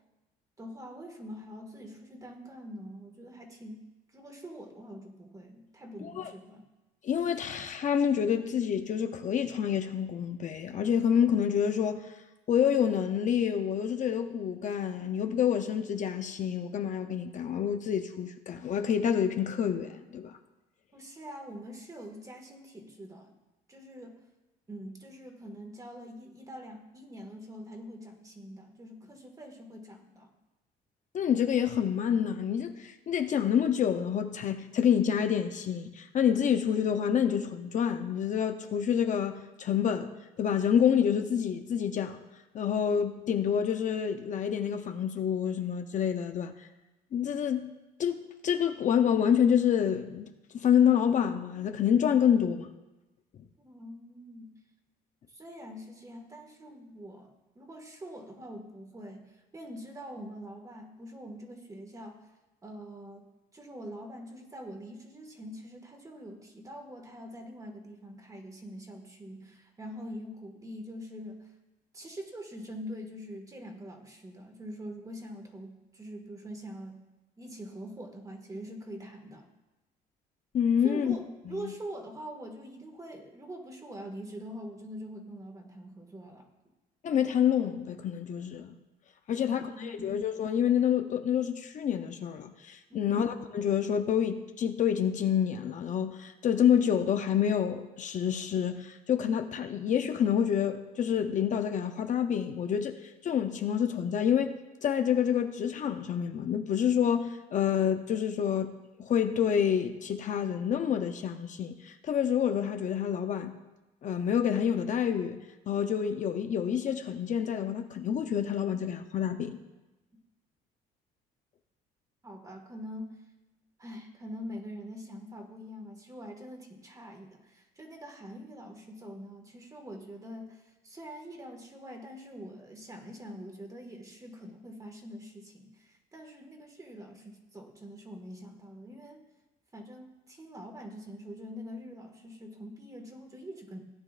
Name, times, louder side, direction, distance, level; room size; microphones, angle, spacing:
voice 1, 0.6-3.8 4.1-6.7 20.9-23.4 23.7-24.2 24.7-30.3 53.6-54.5 55.3-57.3 57.6-62.3 62.6-63.3 63.5-71.5 71.9-77.0 77.4-79.5 80.8-86.5 89.3-90.2 92.9-93.3 122.2-123.2 123.8-139.3 139.7-143.8, equal, 20° right, 1.8 m, -44 dB
voice 2, 7.0-12.2 12.5-20.4 31.1-40.1 40.4-42.2 42.5-46.7 47.1-47.7 48.0-52.7 53.3-53.4 80.5-81.2 81.5-81.7 87.0-88.8 89.3-113.5 114.0-115.4 115.7-119.6, left 8 dB, 50° left, 0.7 m, -28 dB
17.0 x 9.8 x 2.5 m
cardioid pair, 110°, 17 cm